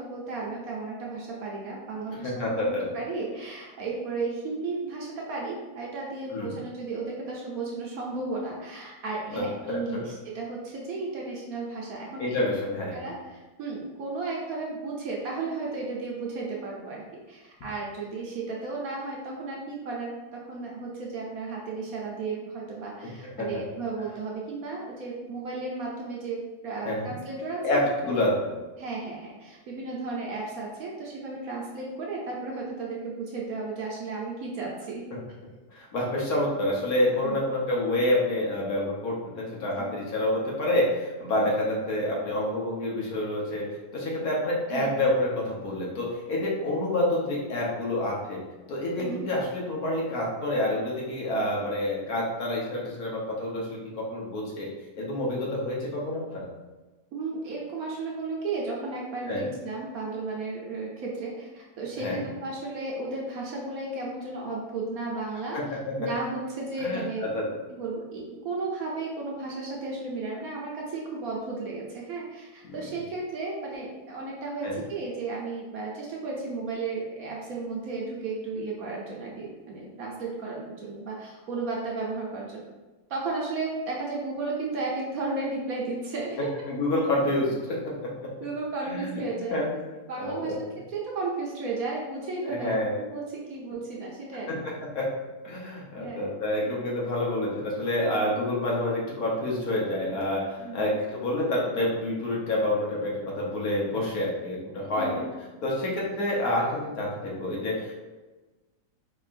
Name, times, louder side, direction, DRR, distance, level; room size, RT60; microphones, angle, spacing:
voice 1, 0.0-12.4 12.9-17.0 17.3-27.9 28.8-35.0 37.2-37.4 39.8-40.1 44.7-44.9 49.0-49.2 57.1-67.3 67.7-82.6 83.1-86.4 88.4-89.6 90.1-92.7 93.0-94.8 96.0-96.3 98.1-98.2 100.6-101.0 105.0-105.1, right 3 dB, 65° right, -3 dB, 1.1 m, -34 dB
voice 2, 2.2-2.9 6.3-6.6 9.3-10.0 12.2-13.0 23.4-23.5 26.8-27.1 27.6-28.5 35.7-43.7 43.9-48.4 48.7-54.7 55.0-56.5 59.2-59.5 62.0-62.3 65.5-65.6 66.8-67.6 74.6-74.8 86.7-87.9 88.8-89.2 89.5-89.7 90.2-90.6 92.4-93.0 94.5-95.1 95.4-105.2 105.6-108.0, left 1 dB, 65° left, -4 dB, 1.3 m, -28 dB
4.6 x 2.9 x 2.4 m, 1.2 s
omnidirectional pair, 1.8 m